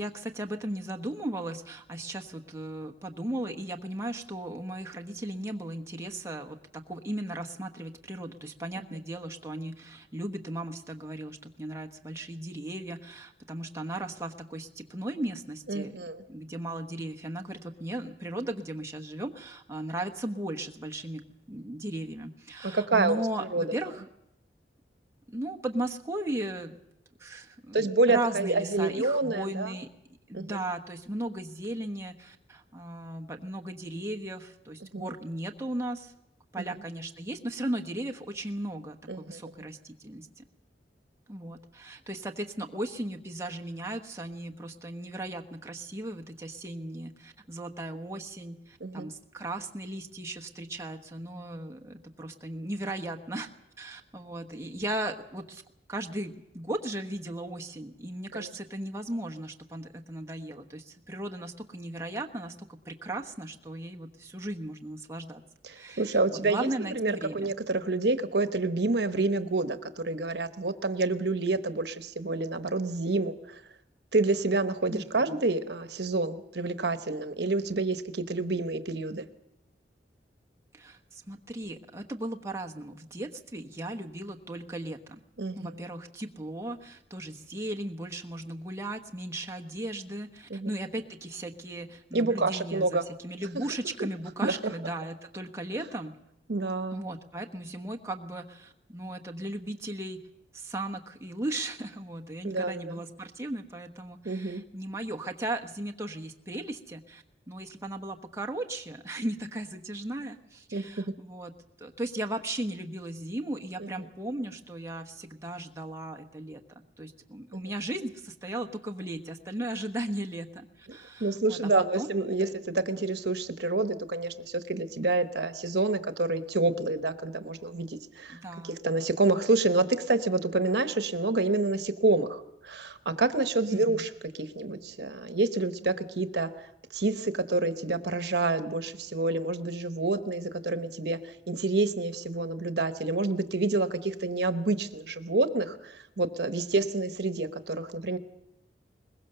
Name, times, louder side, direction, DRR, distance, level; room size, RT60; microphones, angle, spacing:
voice 1, 0.0-16.0 16.3-21.2 21.5-24.0 25.3-26.8 27.2-29.9 30.3-36.1 36.5-40.4 41.3-53.5 53.8-55.6 55.9-65.4 65.7-67.5 74.9-75.4 80.7-85.2 85.6-96.2 96.9-100.2 100.5-111.5 111.8-122.1 122.4-122.5 128.3-128.8 133.7-134.0, right 1 dB, 15° right, 3 dB, 1.1 m, -37 dB
voice 2, 15.7-16.2 22.6-23.7 27.7-29.7 30.3-30.6 34.9-35.1 36.6-36.7 39.1-39.4 48.8-49.1 58.3-58.5 65.6-73.6 74.1-79.3 85.4-85.8 90.5-90.7 92.1-93.1 94.4-94.7 96.5-97.0 102.4-103.0 104.2-104.6 110.7-111.1 113.8-113.9 117.5-117.7 120.9-128.4 128.6-136.5 136.9-148.2, right 2 dB, 75° right, 10 dB, 1.0 m, -28 dB
22.0 x 20.5 x 6.8 m, 0.82 s
head